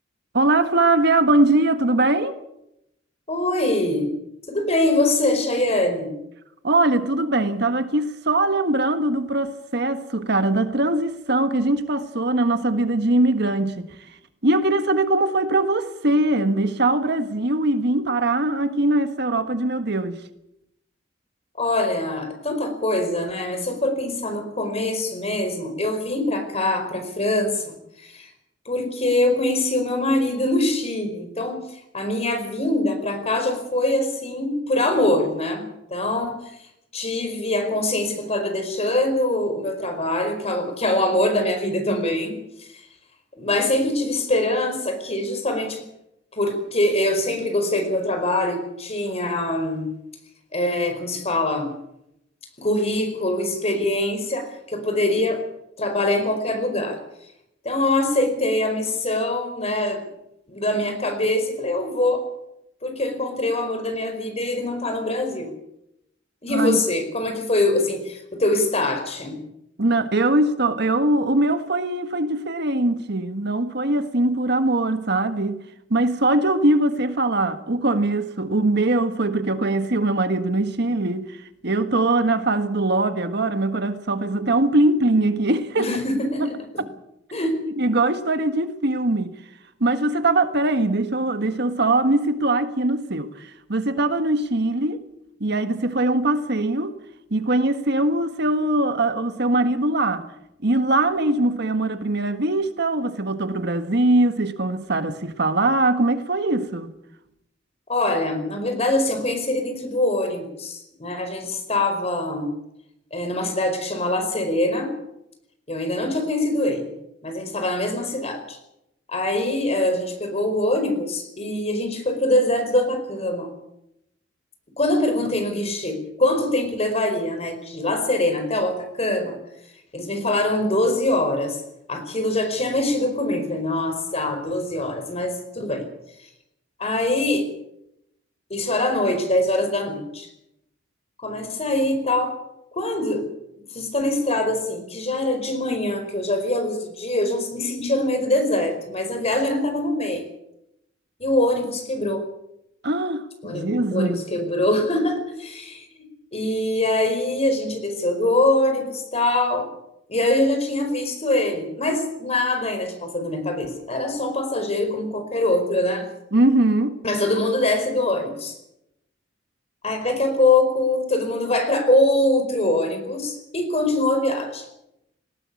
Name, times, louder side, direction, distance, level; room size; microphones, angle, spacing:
voice 1, 0.3-2.4 6.6-13.9 14.4-20.2 66.5-66.8 69.8-75.6 75.9-85.9 86.4-86.5 87.5-89.3 89.8-95.0 95.4-97.0 97.3-100.2 100.6-106.9 152.8-154.2 166.3-167.0, right 2 dB, 60° right, 1.6 m, -21 dB
voice 2, 3.3-4.1 4.5-6.1 21.6-28.3 28.6-31.6 31.9-35.6 35.9-36.4 36.9-42.7 43.4-45.8 46.3-49.9 50.5-51.7 52.6-55.4 55.8-57.0 57.6-60.0 60.5-62.3 62.8-65.5 66.4-69.4 85.8-86.6 87.3-87.6 107.9-112.5 113.1-114.9 115.7-116.9 117.2-118.6 119.1-123.5 124.8-129.4 129.9-131.6 131.9-135.9 136.8-137.5 138.5-140.3 141.2-142.4 142.7-143.3 143.7-150.3 151.2-152.2 153.4-156.1 156.3-159.7 160.1-166.1 167.0-168.6 169.8-174.7, left 1 dB, 35° left, 4.9 m, -23 dB
19.5 x 17.5 x 8.5 m
head